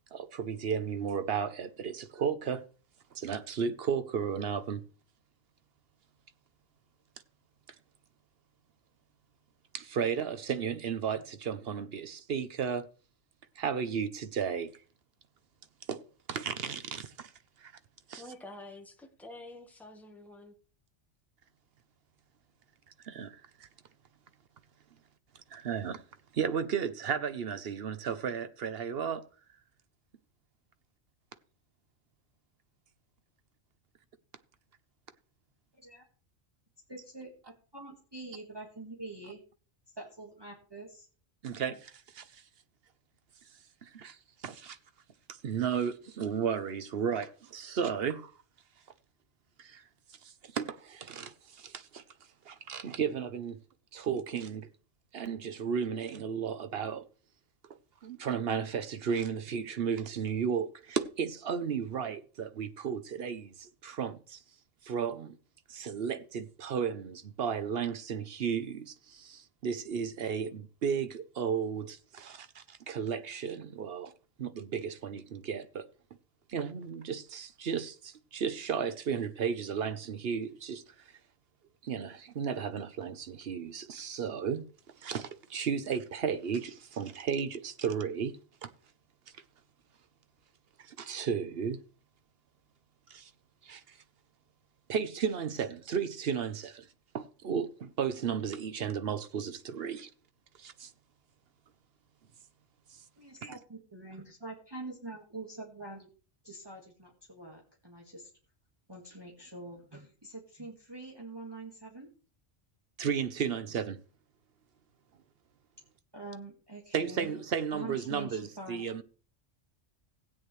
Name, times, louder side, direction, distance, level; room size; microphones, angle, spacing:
voice 1, 0.1-2.7 3.1-4.8 9.7-12.9 13.6-14.8 15.9-16.0 16.3-17.3 17.6-17.7 18.1-18.2 23.0-23.7 25.5-26.0 26.3-29.3 41.4-42.4 43.8-44.8 45.3-48.3 49.6-49.8 50.2-52.0 52.4-53.6 53.9-54.7 55.1-57.1 57.7-64.4 64.8-65.4 65.7-74.1 74.4-75.9 76.5-81.1 81.8-84.7 85.0-88.7 90.8-91.8 93.1-93.3 93.6-94.0 94.9-96.9 97.1-100.1 100.6-100.9 102.9-103.0 103.4-103.6 113.0-114.0 116.9-119.0, right 7 dB, 60° right, 0.9 m, -34 dB
voice 2, 18.2-20.5, left 2 dB, ahead, 1.2 m, -48 dB
voice 3, 35.7-36.0 36.9-39.4 39.9-41.1 103.2-106.1 106.4-108.3 108.9-112.1 116.1-117.4 117.7-118.8, right 2 dB, 20° right, 1.8 m, -45 dB
16.0 x 8.5 x 3.1 m
omnidirectional pair, 1.2 m